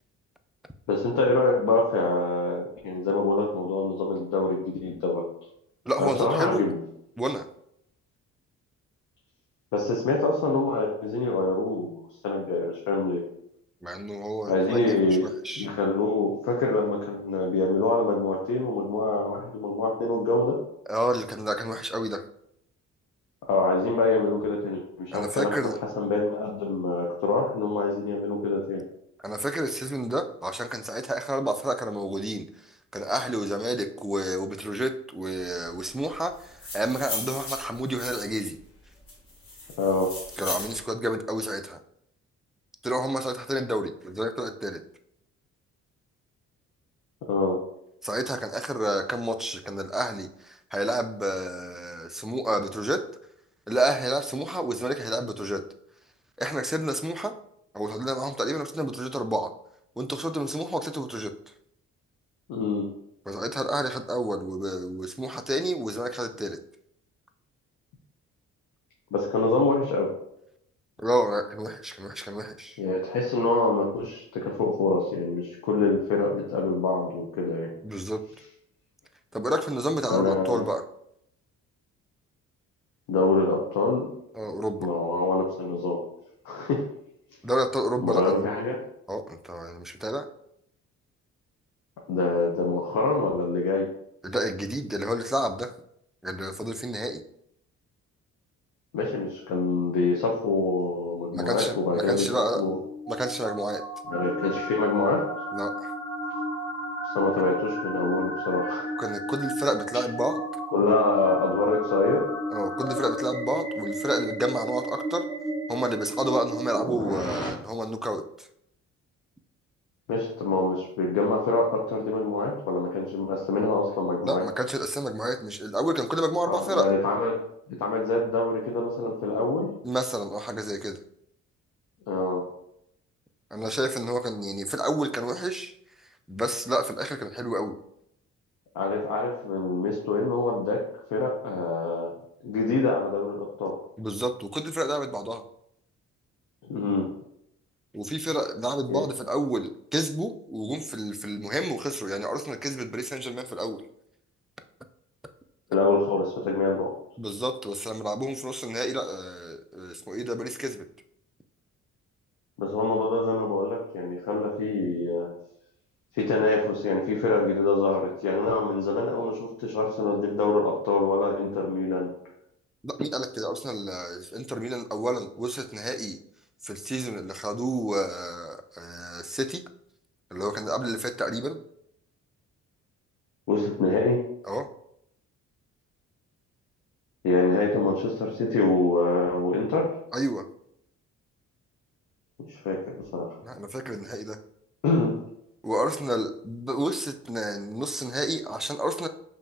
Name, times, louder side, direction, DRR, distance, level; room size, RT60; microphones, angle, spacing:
voice 1, 0.9-5.2 6.0-6.8 9.7-13.2 14.5-15.3 15.6-20.6 23.5-25.7 26.0-28.8 39.8-40.1 47.3-47.6 62.5-62.9 69.1-70.1 72.8-77.7 80.1-80.7 83.1-84.1 84.8-86.0 86.4-86.8 88.0-88.8 92.1-93.9 98.9-102.8 104.1-105.2 107.1-108.9 110.7-112.2 120.1-124.4 126.5-127.4 127.8-129.7 132.1-132.4 138.7-140.8 141.1-142.1 142.4-143.8 146.7-147.1 148.9-149.0 155.7-156.9 162.6-165.3 166.1-172.1 183.5-184.2 187.2-189.9 192.4-193.4 194.8-195.2, left 3 dB, 85° left, -1 dB, 0.8 m, -25 dB
voice 2, 5.9-6.7 7.2-7.5 13.8-14.9 15.2-15.7 20.9-22.2 25.1-25.8 29.2-38.6 40.4-41.8 42.8-44.8 48.0-53.0 53.7-55.6 56.4-57.3 57.7-59.5 60.0-61.3 63.3-66.6 71.0-72.8 77.8-78.2 79.3-80.8 84.3-84.9 87.4-88.5 89.1-90.3 94.2-95.7 96.2-97.2 101.3-102.6 103.1-103.8 105.5-105.9 109.0-110.4 112.5-115.3 115.7-118.5 124.2-126.9 129.8-131.0 133.5-137.7 144.0-145.4 147.9-153.8 157.2-160.8 172.8-176.2 176.6-179.6 180.3-181.6 184.5-184.7 190.1-190.4 193.4-194.4 195.6-199.1, right 1 dB, ahead, 6 dB, 0.3 m, -30 dB
sound 1, 36.4-38.5 39.1-40.8, left 2 dB, 50° left, 1.4 m, -36 dB
sound 2, 102.4-117.5, equal, 15° left, 1.2 m, -33 dB
5.4 x 2.8 x 2.7 m, 0.73 s
cardioid pair, 90°, 30 cm